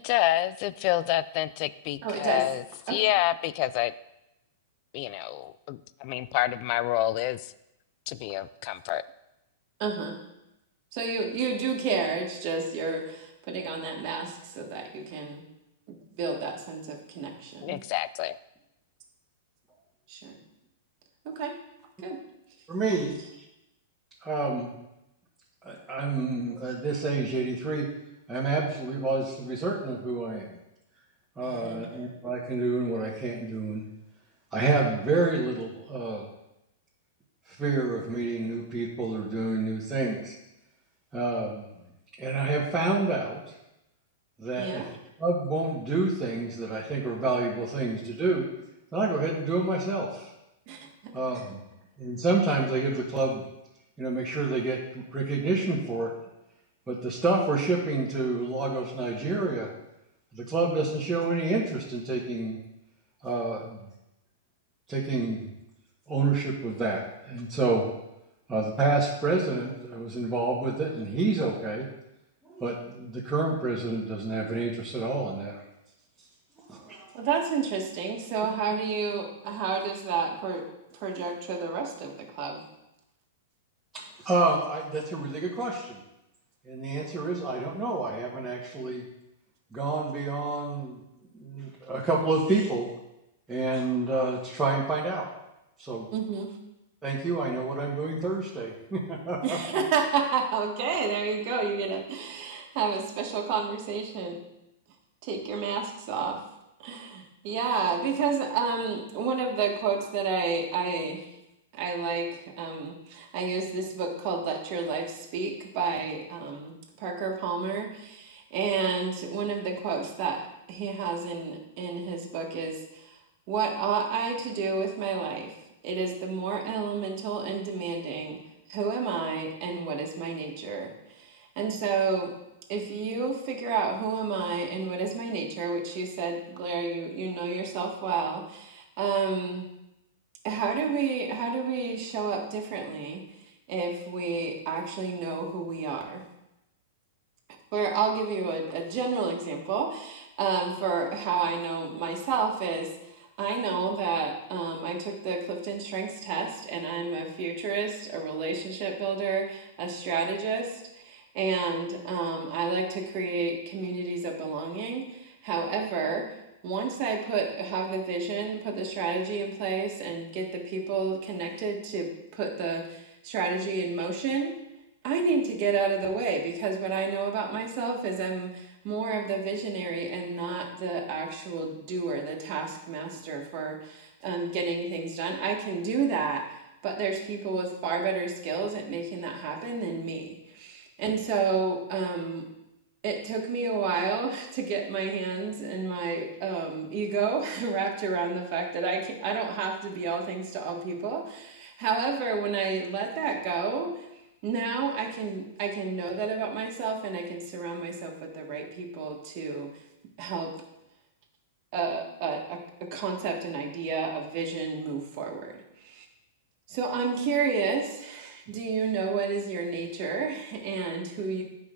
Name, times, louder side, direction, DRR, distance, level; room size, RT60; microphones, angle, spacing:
voice 1, 0.0-2.6 2.9-3.9 4.9-7.5 8.1-9.0 17.6-18.4, left 15 dB, 50° left, 17 dB, 0.3 m, -28 dB
voice 2, 2.0-2.4 2.9-3.0 9.8-10.2 10.9-15.4 15.9-17.8 20.1-20.4 21.2-21.6 22.0-22.2 31.4-32.0 44.6-44.9 50.7-51.2 77.1-80.6 80.9-82.6 96.1-96.6 99.4-104.4 105.2-106.4 106.8-111.3 111.7-123.2 123.5-125.5 125.8-128.4 128.7-132.3 132.7-139.7 140.4-143.2 143.7-146.2 147.7-166.4 166.6-174.6 175.0-192.5 193.0-204.1 204.4-209.7 210.2-210.5 211.7-216.0 216.7-221.4, right 5 dB, 50° right, 0 dB, 1.7 m, -30 dB
voice 3, 22.7-23.3 24.2-24.7 25.6-27.9 28.3-30.5 31.4-33.8 34.5-36.2 37.5-40.3 41.1-41.6 42.2-43.4 44.4-44.8 45.2-48.5 48.9-50.3 51.1-51.6 52.0-53.4 54.0-56.1 56.9-59.7 60.3-62.6 63.2-63.8 64.9-65.4 66.1-67.9 68.5-71.9 72.4-75.6 76.6-77.1 83.9-86.0 86.7-89.0 89.7-91.0 91.4-92.9 93.5-95.2 95.8-96.1 97.0-99.6, right 3 dB, 15° right, -8 dB, 1.7 m, -28 dB
9.5 x 5.1 x 3.9 m, 0.88 s
hypercardioid pair, 115°, 0 cm